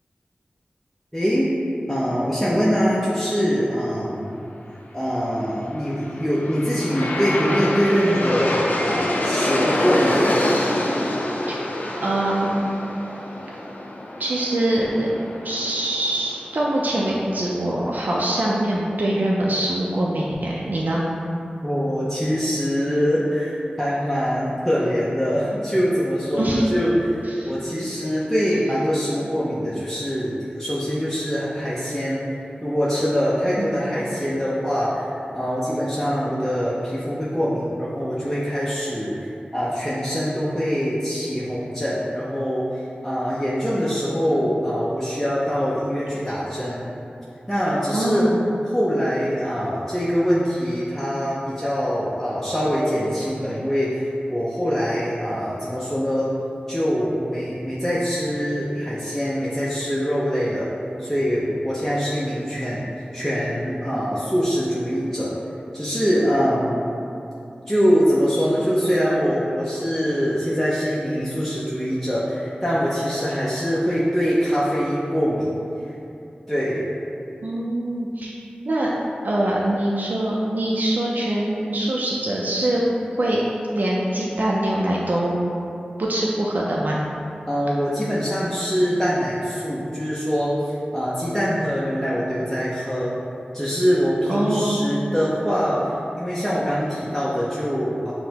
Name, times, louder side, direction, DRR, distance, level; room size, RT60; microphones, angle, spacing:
voice 1, 1.1-1.5 1.9-4.3 4.9-10.3 21.6-23.5 23.8-32.2 32.6-39.2 39.5-46.9 47.5-48.3 48.7-56.3 56.7-60.7 61.0-62.8 63.1-65.4 65.7-66.8 67.7-75.5 76.5-76.8 87.5-93.2 93.5-98.1, equal, 5° left, -8 dB, 0.5 m, -23 dB
Aircraft, 5.9-16.9, left 1 dB, 60° left, 0.4 m, -26 dB
voice 2, 12.0-12.6 14.2-15.1 15.4-21.0 26.3-26.7 27.3-27.5 33.6-33.7 47.9-48.4 77.4-78.3 78.7-78.9 79.2-82.8 83.1-83.4 83.7-85.4 86.0-87.0 94.3-94.8, right 1 dB, 65° right, -4 dB, 0.4 m, -23 dB
5.7 x 2.0 x 2.8 m, 2.7 s
wide cardioid pair, 45°, 3 cm